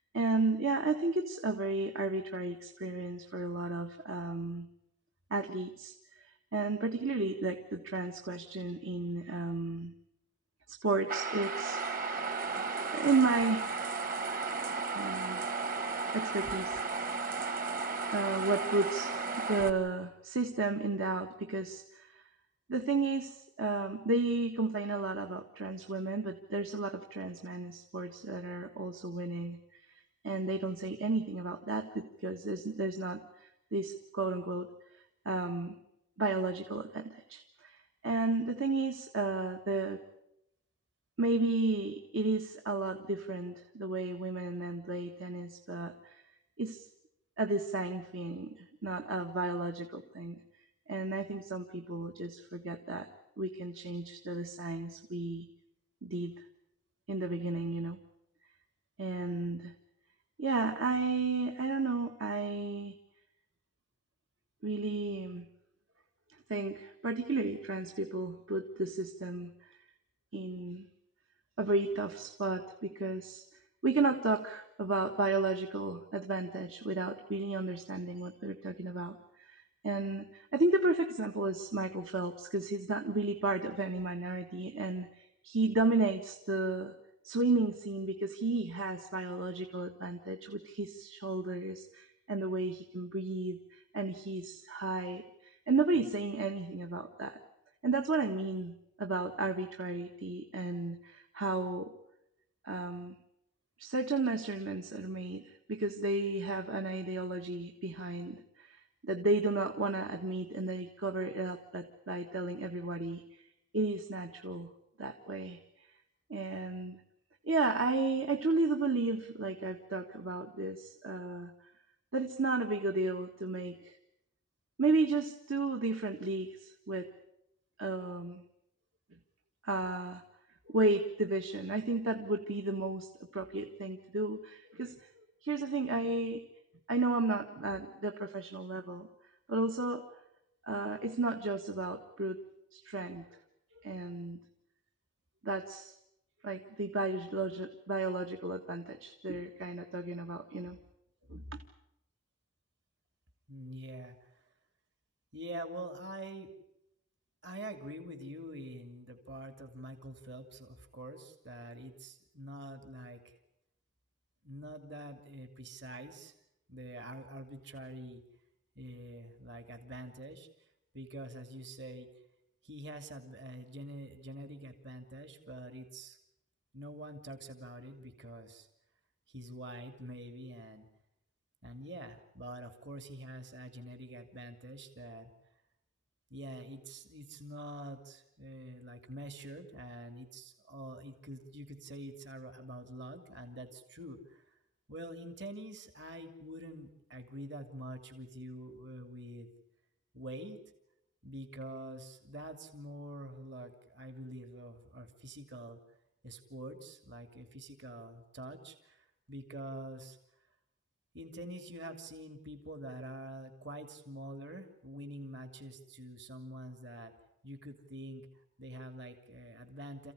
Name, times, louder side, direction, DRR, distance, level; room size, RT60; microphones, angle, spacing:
voice 1, 0.1-4.7 5.3-6.3 6.5-9.9 10.7-12.3 12.9-13.7 14.8-15.4 16.1-16.8 18.1-22.2 22.7-34.7 35.2-35.8 36.2-40.0 41.2-46.2 46.6-46.9 47.4-50.4 50.9-53.1 53.4-55.5 56.0-56.4 57.1-58.0 59.0-59.7 60.4-62.9 64.6-65.5 66.5-69.5 70.3-70.9 71.6-73.4 73.8-86.9 87.2-97.4 97.8-101.9 102.6-103.2 103.8-113.4 113.7-114.7 115.0-115.6 116.3-117.0 117.4-121.5 122.1-124.0 124.8-127.1 127.8-128.4 129.6-130.2 130.7-134.9 135.4-136.4 136.9-139.1 139.5-140.0 140.6-142.4 142.7-143.2 143.8-144.4 145.4-145.9 146.4-150.8 151.3-151.4, right 3 dB, 80° right, 5 dB, 1.6 m, -33 dB
sound 1, 11.1-19.7, right 4 dB, 40° right, 1.5 m, -34 dB
voice 2, 153.5-154.4 155.3-156.5 157.4-163.4 164.4-166.3 166.7-168.2 168.8-170.5 170.9-172.1 172.6-176.2 176.7-178.7 179.3-180.9 181.6-185.3 186.3-194.4 194.9-199.5 200.1-200.6 201.2-205.8 206.2-210.2 211.1-217.1 217.4-218.3 218.6-220.1, right 1 dB, 60° right, 7 dB, 2.6 m, -46 dB
28.0 x 16.0 x 9.9 m, 0.82 s
head